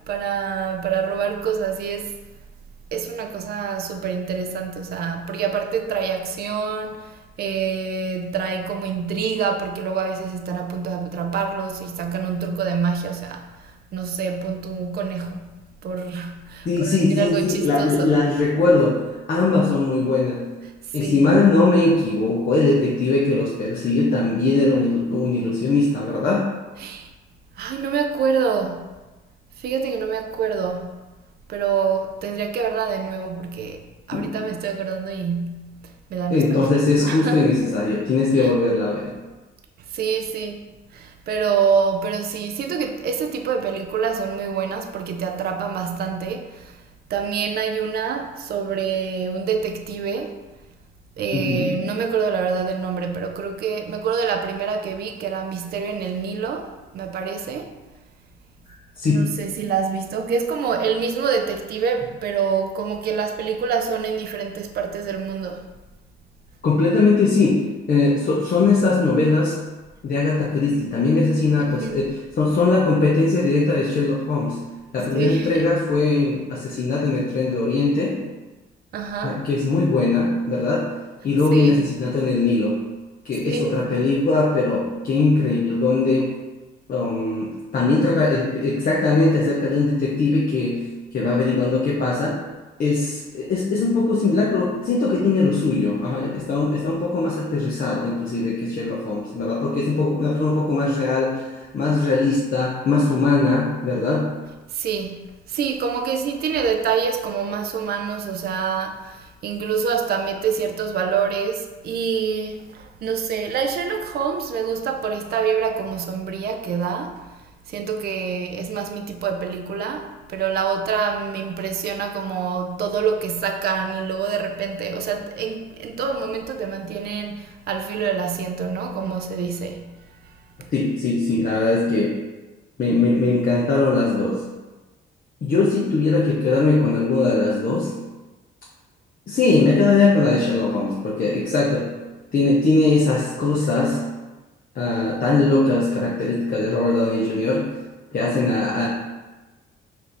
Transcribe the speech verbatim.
para, para robar cosas y es, es una cosa súper interesante, o sea, porque aparte trae acción, eh, trae como intriga, porque luego a veces están a punto de atraparlos y sacan un truco de magia, o sea, no sé, pon tu conejo, por, sí, por sí, decir sí, algo sí, chistoso. Las, las recuerdo, ambas son muy buenas. Sí. Y si mal no me equivoco, el detective que los persigue también era un, un ilusionista, ¿verdad? Ay, no me acuerdo. Fíjate que no me acuerdo. Pero tendría que verla de nuevo porque ahorita me estoy acordando y me da miedo. Entonces es justo y necesario. Tienes que volverla a ver. Sí, sí. Pero, pero sí, siento que este tipo de películas son muy buenas porque te atrapan bastante. También hay una sobre un detective. Eh, no me acuerdo la verdad del nombre, pero creo que me acuerdo de la primera que vi, que era Misterio en el Nilo, me parece. Sí. No sé si la has visto, que es como el mismo detective, pero como que las películas son en diferentes partes del mundo. Completamente sí. Eh, so, son esas novelas de Agatha Christie, también de asesinatos. Eh, son, son la competencia directa de Sherlock Holmes. La primera sí. entrega fue Asesinato en el Tren de Oriente, Ajá. que es muy buena, ¿verdad? Y luego sí. Asesinato en el Nilo, que sí. es otra película, pero qué increíble, donde um, también trata exactamente acerca de un detective que, que va averiguando qué pasa. Es, es, es un poco similar, pero siento que tiene lo suyo. Está un, está un poco más aterrizado, inclusive, que Sherlock Holmes, ¿verdad? Porque es un poco, una forma un poco más real, más realista, más humana, ¿verdad? Sí, sí, como que sí tiene detalles como más humanos, o sea... Incluso hasta mete ciertos valores y no sé, la de Sherlock Holmes me gusta por esta vibra como sombría que da. Siento que es más mi tipo de película, pero la otra me impresiona como todo lo que sacan y luego de repente, o sea, en, en todo momento te mantienen al filo del asiento, ¿no? Como se dice. Sí, sí, sí, la verdad es que me, me, me encantaron las dos. Yo si tuviera que quedarme con alguna de las dos, sí, me quedaría con la de Sherlock Holmes, porque, exacto, tiene, tiene esas cosas uh, tan locas, características de Robert Downey junior, que hacen a, a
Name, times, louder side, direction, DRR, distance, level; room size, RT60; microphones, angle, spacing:
voice 1, 0.1-2.1 2.9-18.2 20.9-21.4 26.8-27.1 27.6-28.9 29.6-31.0 31.5-33.8 34.1-35.8 36.1-36.7 37.1-37.5 38.4-38.5 39.9-40.7 40.9-46.8 47.1-50.4 51.2-57.7 59.0-65.6 71.6-72.0 75.1-75.7 78.9-79.4 81.5-81.8 83.5-84.0 104.7-117.3 117.7-129.9 130.2-130.3 130.6-130.7, right 6 dB, 50° right, 4 dB, 0.4 m, -26 dB
voice 2, 16.6-19.0 19.3-20.5 20.9-26.5 34.1-34.5 36.3-39.1 51.3-51.7 59.0-59.3 66.6-69.5 70.0-74.6 74.9-78.2 79.2-80.9 81.2-82.8 83.2-86.3 86.9-92.4 92.8-104.3 130.7-132.1 132.8-134.4 135.4-137.9 139.3-141.9 142.3-144.0 144.7-147.7 148.1-148.9, left 3 dB, 45° left, -4 dB, 0.7 m, -20 dB
4.3 x 2.6 x 3.4 m, 1.2 s
cardioid pair, 90°, 20 cm